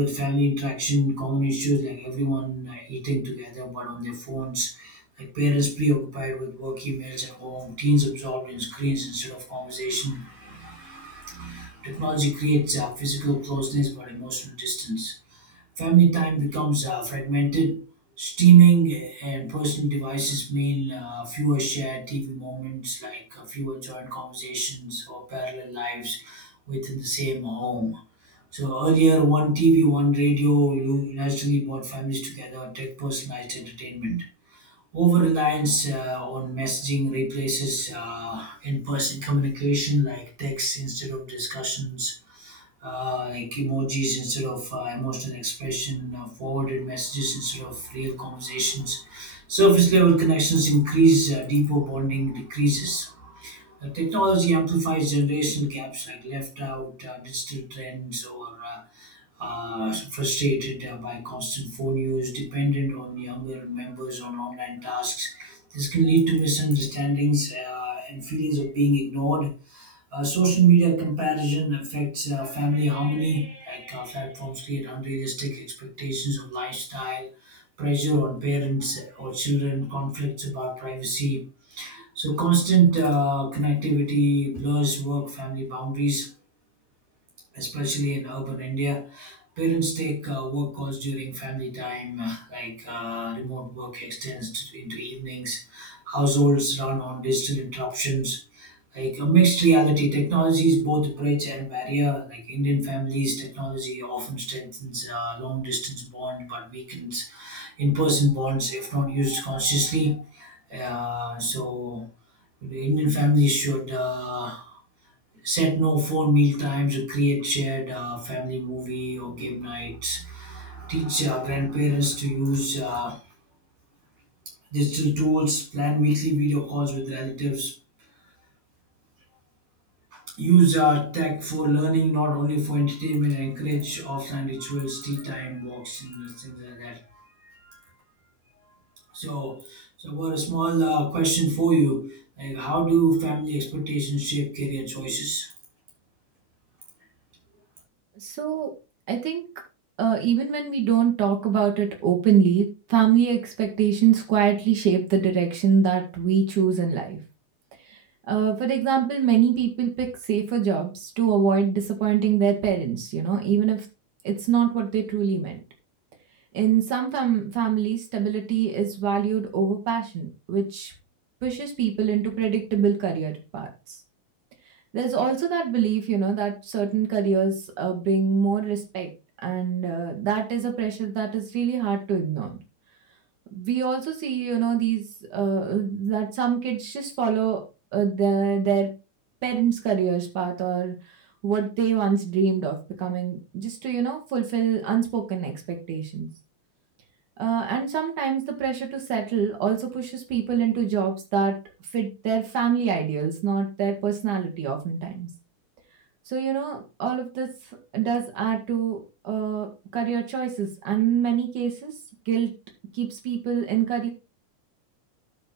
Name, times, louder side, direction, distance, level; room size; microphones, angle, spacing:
voice 1, 0.0-15.4 15.8-17.8 18.2-28.0 28.5-34.3 34.9-81.4 81.7-86.3 87.5-112.1 112.6-114.8 115.4-123.2 124.7-127.7 130.1-137.0 137.4-137.8 139.1-145.5, right 2 dB, 65° right, 7.9 m, -25 dB
voice 2, 148.2-148.7 149.1-149.4 150.0-157.2 157.9-158.0 158.3-163.8 164.3-165.6 166.5-170.9 171.4-174.0 174.9-179.1 179.4-182.6 183.5-185.1 185.3-187.6 187.9-188.9 189.4-191.0 191.4-196.3 197.4-201.6 201.9-205.3 206.3-207.5 207.9-209.0 209.2-211.9 212.3-212.5 212.9-214.1, right 8 dB, 85° right, 3.6 m, -24 dB
12.0 x 5.7 x 4.4 m
omnidirectional pair, 3.4 m